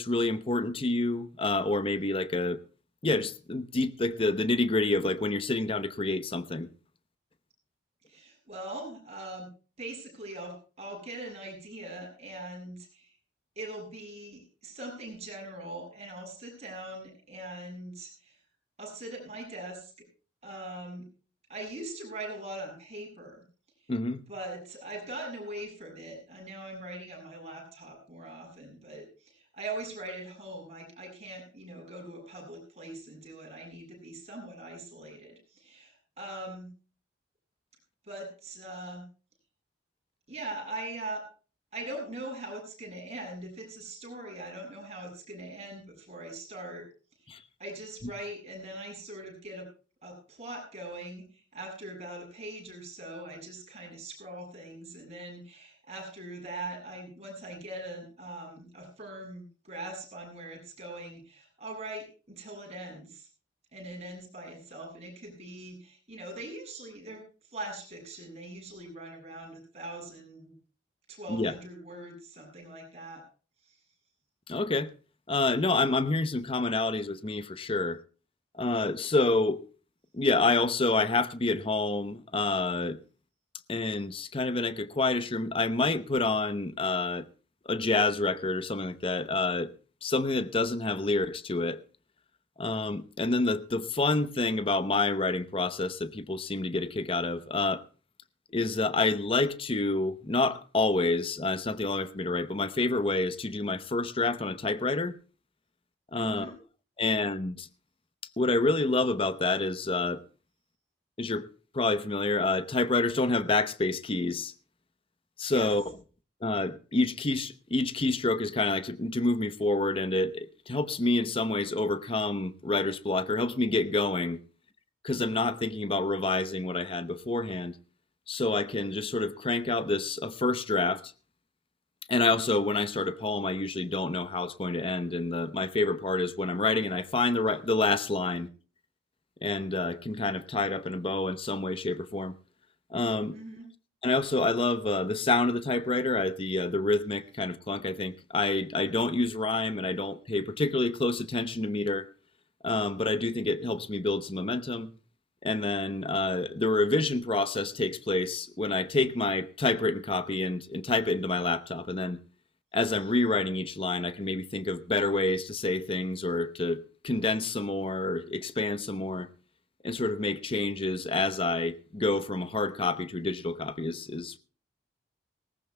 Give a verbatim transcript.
really important to you, uh, or maybe like a, yeah, just deep, like the, the nitty gritty of like when you're sitting down to create something? Well, um, basically I'll, I'll get an idea and it'll be something general, and I'll sit down and I'll sit at my desk. Um, I used to write a lot on paper, mm-hmm. but I've gotten away from it. And now I'm writing on my laptop more often, but I always write at home. I, I can't, you know, go to a public place and do it. I need to be somewhat isolated. Um, but, uh, yeah, I, uh, I don't know how it's going to end. If it's a story, I don't know how it's going to end before I start. I just write, and then I sort of get a, a plot going. After about a page or so, I just kind of scrawl things, and then after that, I once I get a, um, a firm grasp on where it's going, I'll write until it ends, and it ends by itself. And it could be, you know, they usually, they're flash fiction. They usually run around a thousand, twelve hundred yeah. words, something like that. Okay. Uh, no, I'm, I'm hearing some commonalities with me for sure. Uh, so yeah, I also, I have to be at home, uh, and kind of in like a quietish room. I might put on, uh, a jazz record or something like that. Uh, something that doesn't have lyrics to it. Um, and then the, the fun thing about my writing process that people seem to get a kick out of, uh, is that I like to, not always, uh, it's not the only way for me to write, but my favorite way is to do my first draft on a typewriter. Uh, and what I really love about that is, uh, as you're probably familiar, uh, typewriters don't have backspace keys. So uh, each key each keystroke is kind of like to, to move me forward, and it, it helps me in some ways overcome writer's block, or helps me get going, because I'm not thinking about revising what I had beforehand. So I can just sort of crank out this a first draft. And I also, when I start a poem, I usually don't know how it's going to end. And the, my favorite part is when I'm writing and I find the right, the last line, and uh, can kind of tie it up in a bow in some way, shape, or form. Um, and I also, I love uh, the sound of the typewriter, I, the uh, the rhythmic kind of clunk. I think I, I don't use rhyme, and I don't pay particularly close attention to meter, um, but I do think it helps me build some momentum. And then uh, the revision process takes place when I take my typewritten copy and, and type it into my laptop. And then as I'm rewriting each line, I can maybe think of better ways to say things, or to condense some more, or expand some more, and sort of make changes as I go from a hard copy to a digital copy is, is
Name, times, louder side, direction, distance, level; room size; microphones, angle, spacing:
voice 1, 0.0-2.6 3.0-6.7 23.9-24.2 47.3-47.4 71.3-71.5 74.5-74.9 75.3-78.0 78.6-79.6 80.1-83.0 83.7-87.3 87.7-89.7 90.0-91.8 92.6-97.8 98.5-105.1 106.1-106.5 107.0-107.7 108.4-110.2 111.2-111.5 111.7-114.5 115.4-115.8 116.4-124.4 125.0-127.7 128.3-131.0 132.1-138.5 139.4-142.3 142.9-143.4 144.0-152.1 152.6-154.9 155.4-162.2 162.7-169.3 169.8-174.4, left 3 dB, 30° left, 0.8 m, -28 dB
voice 2, 8.1-9.5 9.8-13.2 13.6-18.4 18.8-19.9 20.4-21.1 21.5-23.4 24.3-36.7 38.0-39.0 40.3-41.2 41.7-46.9 47.3-47.4 47.6-49.7 50.0-63.3 63.7-70.6 71.1-73.2 73.6-73.8 106.1-106.6 115.5-115.7 143.3-143.7, right 1 dB, 35° right, 7.6 m, -41 dB
19.5 x 18.5 x 2.2 m
head